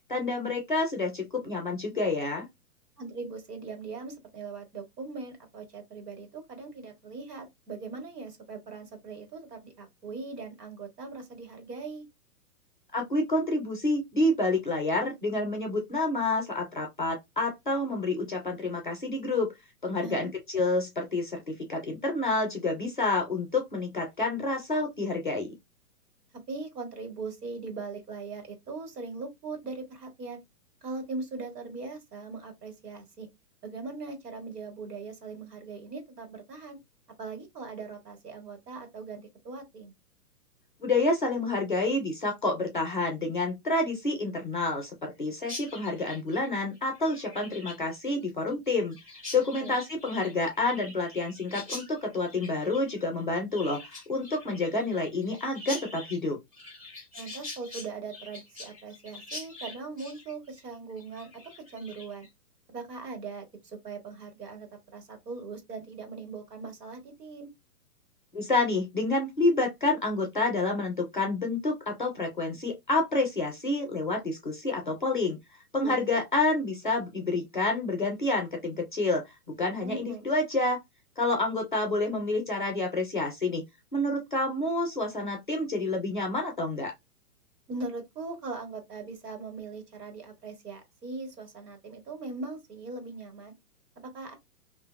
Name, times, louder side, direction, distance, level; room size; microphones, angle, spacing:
voice 1, 0.1-2.5 12.9-19.5 19.8-25.5 40.8-48.9 49.3-56.4 68.3-75.4 75.7-80.8 81.2-83.6 83.9-86.9, left 2 dB, 35° left, 0.5 m, -28 dB
voice 2, 3.0-12.0 20.0-20.3 26.5-30.4 30.8-33.3 33.6-36.8 37.2-39.9 49.6-49.8 57.1-61.3 61.7-62.3 62.7-67.5 75.8-76.0 79.8-80.2 87.7-93.5 94.0-94.3, right 4 dB, 75° right, 1.4 m, -40 dB
Chirp tweet, 45.4-62.3, left 2 dB, 25° right, 0.4 m, -44 dB
2.9 x 2.5 x 2.4 m
hypercardioid pair, 175°, 47 cm